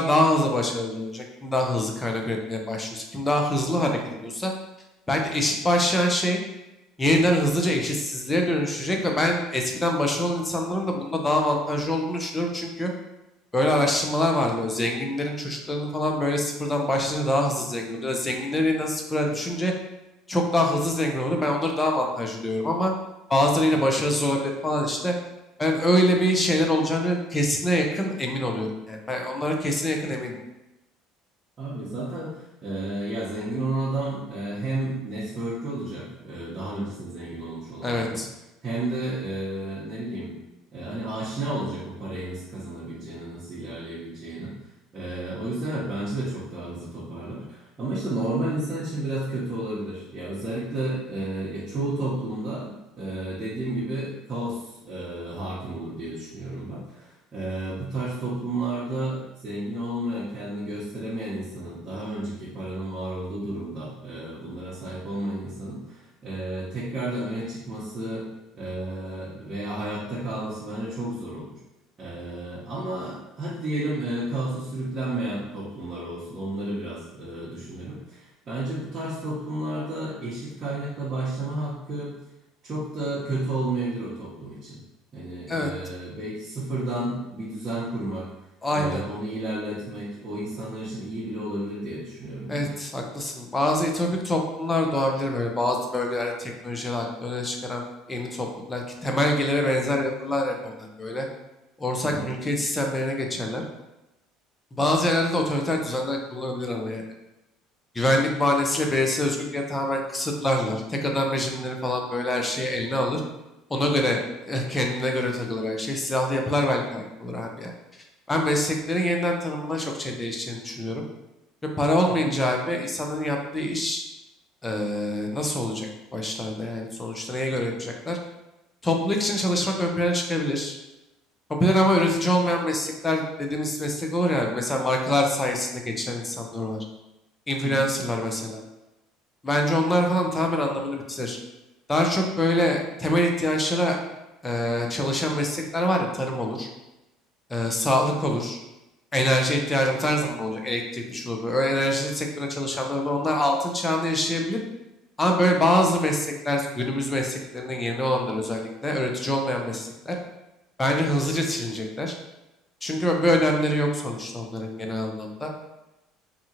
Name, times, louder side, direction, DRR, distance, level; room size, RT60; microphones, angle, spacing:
voice 1, 0.0-4.5 5.1-6.4 7.0-12.9 13.5-19.7 20.3-22.9 23.3-25.1 25.6-30.4 37.8-38.3 85.5-85.7 88.6-89.0 92.5-101.3 101.8-103.6 104.8-107.0 107.9-113.2 113.7-117.7 118.3-121.0 121.8-124.0 124.6-128.2 128.8-130.8 131.5-136.8 137.5-138.6 139.4-141.4 141.9-144.0 144.4-146.7 147.5-148.6 149.1-154.6 155.2-160.1 160.8-162.1 162.8-165.5, left 1 dB, 20° left, 2 dB, 0.6 m, -25 dB
voice 2, 31.6-38.2 38.6-40.3 40.7-44.5 44.9-68.3 68.5-71.5 72.0-82.1 82.6-84.8 85.1-88.3 88.7-92.7 102.0-102.4 122.2-122.4 137.6-137.9, right 1 dB, 40° right, -9 dB, 0.9 m, -32 dB
2.8 x 2.4 x 2.8 m, 0.96 s
hypercardioid pair, 75°, 0 cm